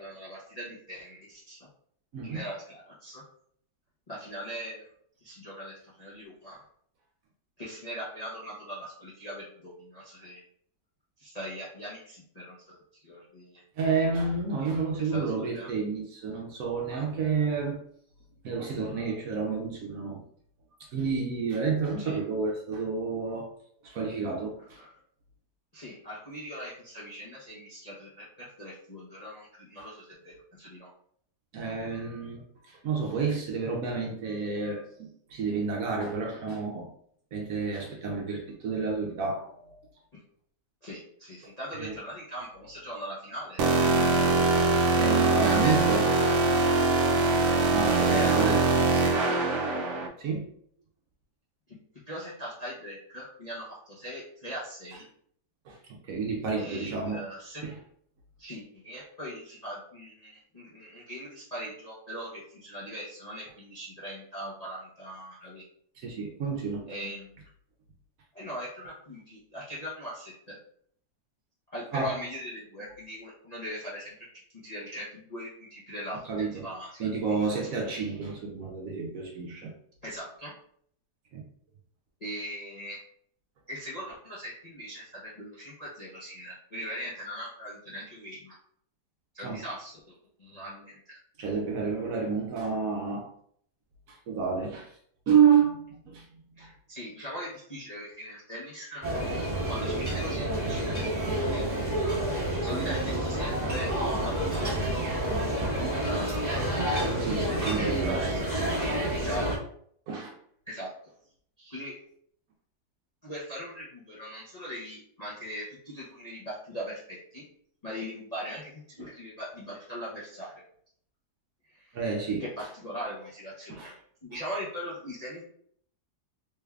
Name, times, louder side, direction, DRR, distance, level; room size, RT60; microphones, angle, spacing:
voice 1, 0.0-1.7 2.2-3.2 4.1-4.8 5.2-6.6 7.6-10.4 11.2-12.8 13.0-13.6 15.0-15.7 16.9-17.0 22.0-22.2 24.8-24.9 25.7-30.9 40.8-44.0 45.4-45.7 46.1-46.3 48.1-49.4 51.7-51.8 52.1-55.0 56.5-57.6 58.4-65.6 66.9-67.4 68.3-70.6 71.7-74.3 74.6-77.4 80.0-80.5 82.2-83.0 83.7-88.6 89.3-91.1 96.6-99.0 99.7-101.1 101.5-101.7 102.6-105.0 106.0-106.9 107.3-109.5 110.7-110.9 111.6-111.9 113.2-117.4 117.8-118.7 119.0-120.5 121.7-122.0 122.4-123.9 124.2-125.4, equal, 40° left, -7 dB, 0.5 m, -40 dB
voice 2, 13.8-17.8 18.4-20.2 20.8-23.5 23.8-24.8 29.8-29.9 31.5-36.9 37.3-39.8 41.8-42.0 44.8-46.1 47.7-48.6 50.2-50.5 55.7-57.3 57.6-57.8 66.0-66.9 71.9-72.2 76.3-76.7 77.0-79.7 81.3-81.5 89.4-89.7 91.4-93.3 94.1-94.9 95.3-96.7 107.2-108.2 110.1-110.3 119.0-119.1 121.9-122.7 123.7-123.9, right 5 dB, 65° right, 0 dB, 0.9 m, -30 dB
sound 1, 43.6-50.1, right 3 dB, 85° right, 0.6 m, -23 dB
sound 2, 99.0-109.6, right 1 dB, 15° right, 1.0 m, -29 dB
3.4 x 3.3 x 2.3 m, 0.63 s
omnidirectional pair, 1.8 m